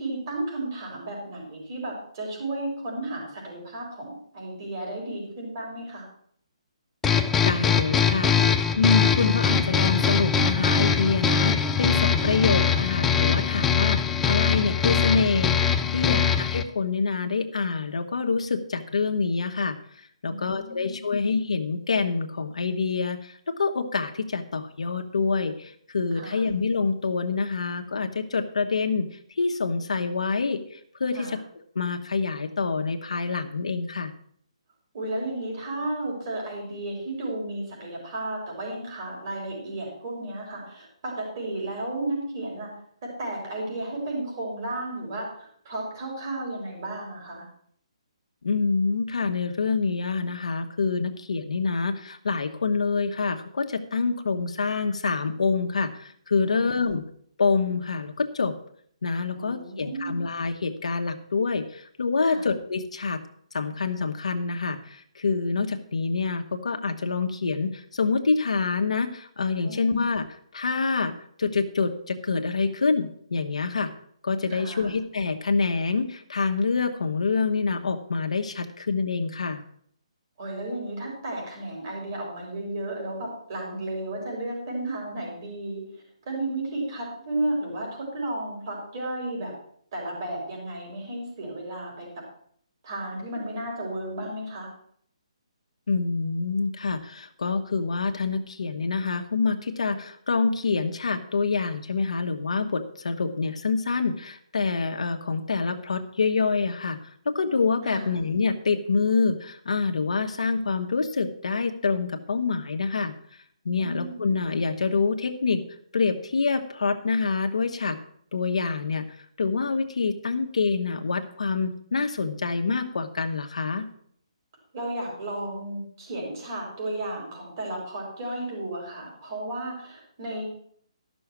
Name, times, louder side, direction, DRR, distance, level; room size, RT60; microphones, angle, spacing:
voice 1, 0.0-6.1 12.2-12.5 16.0-16.3 20.2-21.1 26.1-26.4 31.1-31.4 34.9-42.7 43.0-47.5 56.5-57.0 59.3-60.2 62.2-62.5 69.6-70.0 74.5-74.9 80.4-85.8 86.2-89.5 89.9-92.1 92.8-94.7 107.9-108.1 113.8-114.3 124.7-130.4, right 1 dB, 35° right, -2 dB, 4.4 m, -33 dB
sound 1, 7.0-16.6, left 7 dB, 5° left, 0.4 m, -22 dB
voice 2, 7.4-15.6 15.9-29.1 29.4-31.4 31.7-34.1 48.4-57.0 57.4-58.5 59.0-63.2 63.5-70.2 70.5-73.9 74.2-79.6 95.9-107.0 107.2-113.1 113.6-115.6 115.9-118.0 118.3-119.1 119.4-123.9, left 4 dB, 80° left, 5 dB, 1.2 m, -26 dB
12.5 x 6.3 x 6.1 m, 0.63 s
hypercardioid pair, 165°, 3 cm